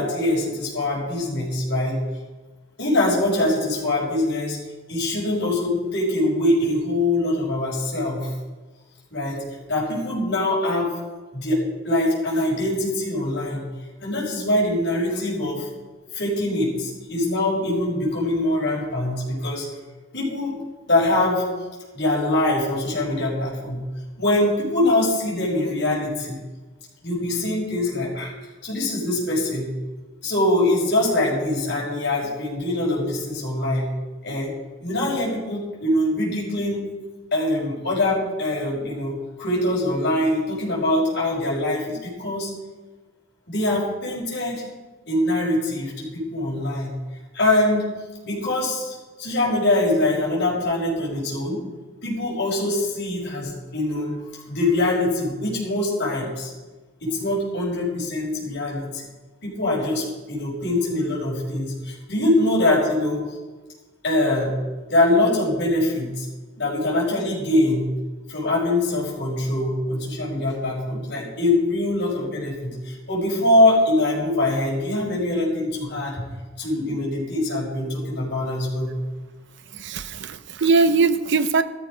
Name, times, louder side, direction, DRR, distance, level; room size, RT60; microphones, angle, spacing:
voice 1, 0.0-2.0 2.8-4.6 4.9-8.3 9.1-9.4 9.7-10.9 11.3-13.6 14.0-15.7 16.1-19.7 20.1-20.6 20.9-21.4 21.9-23.8 24.2-26.4 27.0-28.3 28.6-29.7 30.2-33.9 34.2-34.5 34.8-36.8 37.3-42.5 43.5-44.6 45.1-47.0 47.3-47.9 48.2-51.6 52.0-56.5 57.0-59.0 59.4-63.2 64.0-64.5 64.9-66.3 66.6-67.9 68.3-76.3 76.6-78.9, left 1 dB, 60° left, -4 dB, 5.6 m, -23 dB
voice 2, 79.8-81.6, right 4 dB, 60° right, 12 dB, 0.7 m, -20 dB
14.0 x 13.5 x 5.1 m, 1.2 s
head